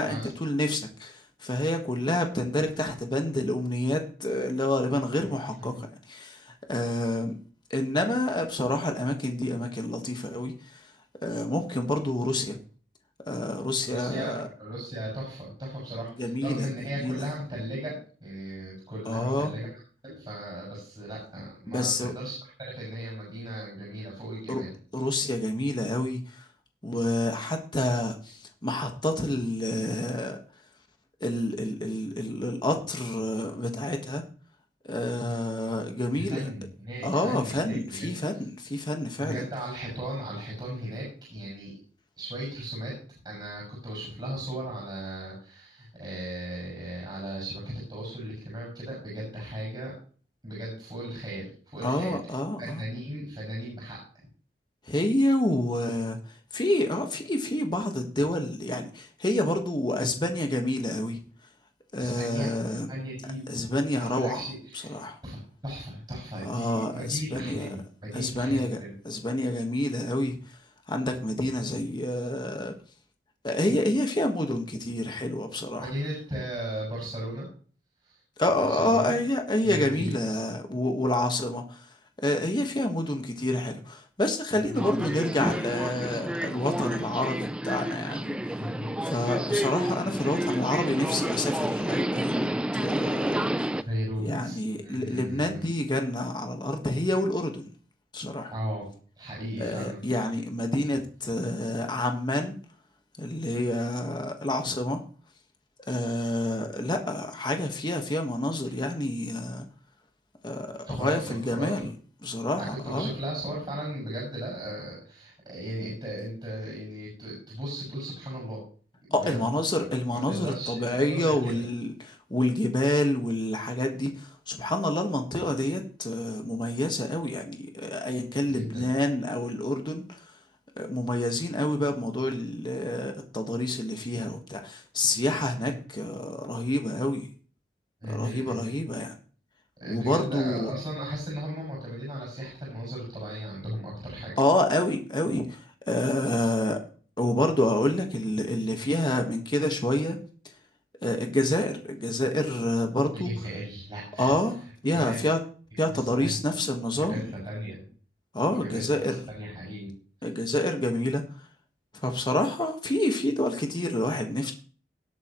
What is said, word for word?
انت بتقول نفسك، فهي كلها بتندرج تحت بند الامنيات اللي غالبا غير محققة يعني. آه انما بصراحة الاماكن دي اماكن لطيفة قوي. آه ممكن برضو روسيا. آه روسيا روسيا روسيا تحفة تحفة بصراحة. رغم جميلة إن هي كلها جميلة. متلجة، إيه، كلها اه متلجة جدا، فبس لأ، ما بس تقدرش تختلف إن هي مدينة جميلة فوق الجمال. رو- روسيا جميلة قوي. وحتى محطات ال ال ال ال ال القطر بتاعتها آه، دي جميلة. فن هناك، اه فن هناك فن، في بجد. فن في فن فعلا. بجد على الحيطان على الحيطان هناك يعني شوية رسومات. أنا كنت بشوف لها صور على آه على شبكات التواصل الاجتماعي وكده. بجد حاجة، بجد فوق الخيال، فوق اه الخيال. اه اه فنانين فنانين بحق. هي وفي اه في في بعض الدول يعني. هي برضو اسبانيا جميلة قوي. اسبانيا آه اسبانيا دي اسبانيا ما اقولكش، روعة بصراحة. تحفة تحفة. دي اه مدينة أحلام، اسبانيا مدينة اسبانيا أحلام ج- بجد. اسبانيا جميلة قوي. عندك مدينة زي آه هي هي فيها مدن كتير حلوة بصراحة. مدينة آه، برشلونة. اه اه آه، برشلونة هي هي مدينة جميلة. جميلة. و- والعاصمة آه هي فيها مدن كتير حلوة. بس خلينا Not برضو many نرجع students who participate للوطن العربي بتاعنا يعني. فبصراحة أنا في الوطن العربي نفسي أسافر أي بيروت. آه بيروت. يعني ل- لبنان مم. دي جنة على الأرض، هي والأردن بصراحة. اه، حقيقي آه، فعلا. يعني مدينة آه، عمان اللي هي العاصمة. آه، لا حاجة فيها فيها مناظر يعني آه، غاية في خرافة خرافة. الجمال انا بصراحة. كنت اه بشوف لها صور فعلا بجد. لا آه، يعني انت انت يعني ت- تبص تقول سبحان الله. اه بجد المناظر ما المناظر تقدرش الطبيعية المناظر جميلة. وال والجبال والحاجات دي. سبحان الله المنطقة ديت آه، مميزة قوي يعني. آه، أيا كان جدا. لبنان أو الأردن مميزين قوي بقى بموضوع ال- التضاريس اللي فيها وبتاع. السياحة هناك آه، رهيبة قوي. رهيبة مهم. رهيبة يعني. بجد وبرضو آه، اصلا احس ان هم معتمدين على سياحة المناظر الطبيعية عندهم اكتر حاجة. اه قوي قوي. آه وبرضو اقول لك ال- اللي فيها من كده شوية. آه الجزائر الجزائر آه، برضو الجزائر لا، اه فيها بجد فيها فيها الجزائر تضاريس نفس في النظام. قصة تانية. اه بجد في قصة الجزائر تانية حقيقي. الجزائر جميلة. فبصراحة في في دول كتير الواحد نفسه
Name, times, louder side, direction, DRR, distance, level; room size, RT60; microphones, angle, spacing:
voice 1, 0.0-7.4 7.7-10.8 11.2-12.6 13.3-14.5 16.2-16.7 17.0-17.3 19.1-19.5 21.7-22.1 24.5-24.6 24.9-26.4 26.8-30.4 31.2-34.2 34.8-36.4 37.0-39.5 51.8-52.8 54.9-56.2 56.5-61.2 61.9-62.9 63.5-64.4 64.9-65.2 66.4-67.7 68.1-68.8 69.0-70.4 70.9-72.7 73.4-75.9 78.4-81.8 82.2-88.4 89.0-92.5 92.7-93.7 94.2-97.7 98.1-98.5 99.6-102.6 103.2-105.0 105.9-109.7 110.4-111.9 112.2-113.1 119.1-130.3 130.8-137.3 138.1-139.1 139.9-140.7 144.4-146.8 147.2-150.2 151.0-153.3 154.2-154.6 154.8-155.4 155.8-157.2 158.3-159.2 160.2-161.2 161.9-164.5, left 1 dB, 25° left, 5 dB, 1.4 m, -28 dB
voice 2, 13.9-19.7 20.0-24.7 36.1-38.1 39.2-41.7 42.2-43.0 43.2-49.9 50.4-52.3 52.6-54.0 62.0-62.6 62.9-63.5 63.9-68.9 75.8-77.5 78.0-78.2 78.5-79.1 79.6-80.2 84.5-85.1 88.6-88.9 93.8-95.6 98.5-98.9 99.2-100.0 110.8-111.9 112.6-118.6 119.1-119.5 119.8-119.9 120.3-121.6 128.5-128.9 135.6-135.8 138.0-138.7 139.8-144.3 153.1-154.3 154.9-155.3 155.9-156.4 157.0-157.9 158.5-158.9 159.3-159.9, equal, 25° right, -5 dB, 6.1 m, -36 dB
Subway metro underground, 84.7-93.8, right 1 dB, 5° right, 0.4 m, -30 dB
18.0 x 8.1 x 3.1 m, 0.41 s
head